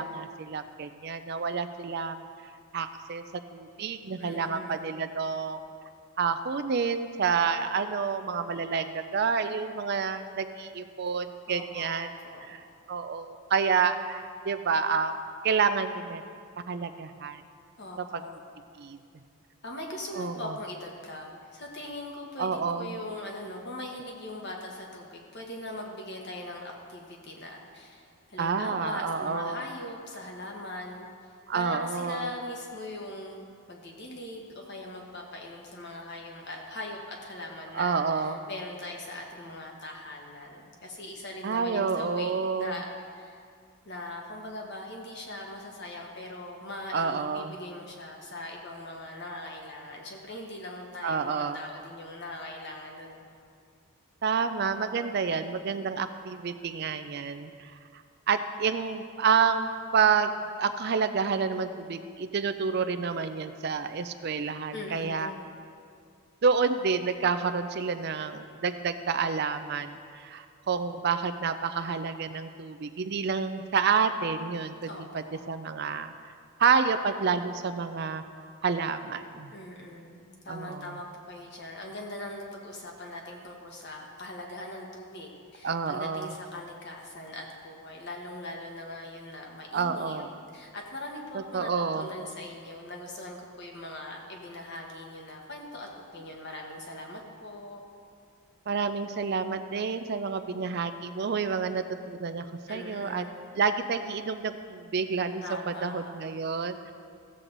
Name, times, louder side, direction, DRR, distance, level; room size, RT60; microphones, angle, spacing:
voice 1, 0.0-2.3 2.7-3.2 3.5-5.6 6.2-12.1 12.4-12.6 12.9-15.1 15.4-16.2 16.7-17.4 18.8-19.0 20.1-20.5 22.4-22.9 28.4-29.6 31.5-32.3 37.7-38.4 41.4-42.8 46.9-47.5 51.0-51.6 54.2-58.0 58.3-65.3 66.4-74.7 75.5-76.1 76.6-78.2 78.6-79.5 80.5-81.0 85.6-86.3 89.7-90.3 91.5-92.1 98.7-103.2 103.6-106.9, right 5 dB, 50° right, 10 dB, 0.4 m, -29 dB
voice 2, 4.2-5.0 11.5-12.5 17.8-18.4 19.6-31.1 31.5-42.8 43.1-43.4 43.8-53.3 64.7-65.4 74.9-75.4 79.5-90.2 90.5-97.8 102.7-103.5 105.4-106.2, left 1 dB, 50° left, 0 dB, 1.4 m, -41 dB
15.0 x 7.6 x 3.9 m, 2.2 s
head